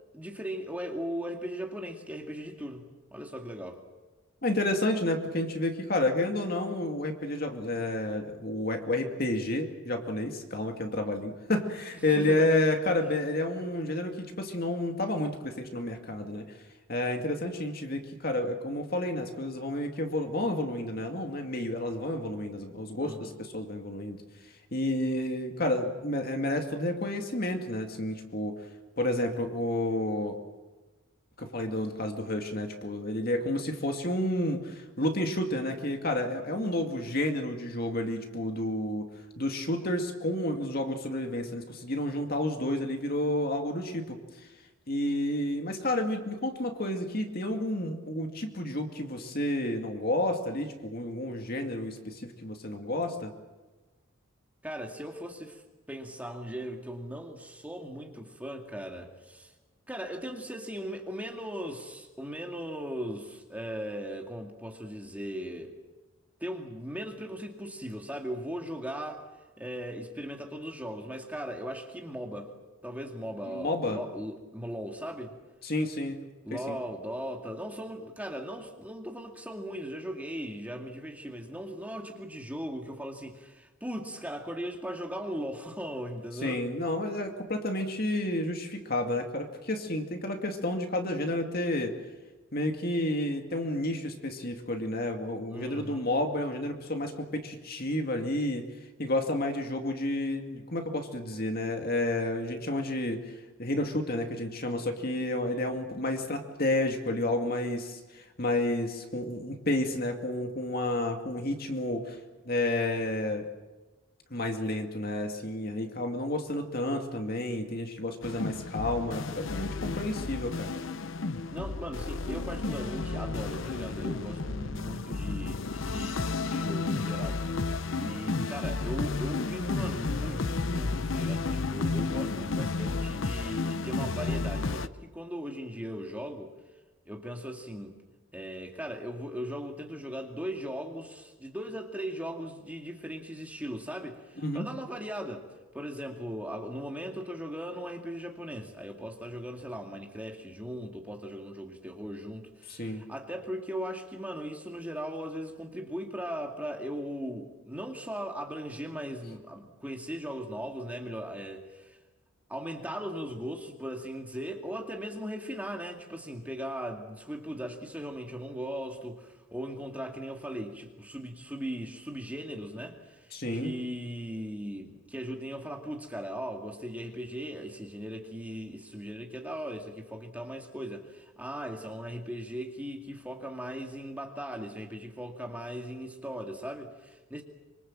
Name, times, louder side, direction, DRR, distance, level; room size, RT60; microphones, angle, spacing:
voice 1, 0.1-3.8 12.0-12.5 23.0-23.3 54.6-55.6 55.9-59.5 59.9-65.8 66.4-69.2 69.6-72.5 72.8-75.4 76.4-86.6 95.5-96.1 121.5-136.5 137.1-138.0 138.3-145.5 145.7-162.0 162.5-187.4, equal, 5° right, 2 dB, 2.3 m, -38 dB
voice 2, 4.4-16.5 16.9-24.2 24.7-28.6 29.0-30.4 31.4-39.1 39.4-44.5 44.9-53.3 73.5-74.0 75.6-76.2 76.5-76.8 86.4-92.0 92.5-98.7 99.0-103.3 103.6-112.2 112.4-113.5 114.3-120.7 131.8-132.1 144.4-144.7 152.7-153.0 173.3-173.7, left 1 dB, 45° left, 4 dB, 2.3 m, -30 dB
sound 1, 118.2-134.9, left 3 dB, 65° left, 0.7 m, -32 dB
25.5 x 24.5 x 7.5 m, 1.2 s
head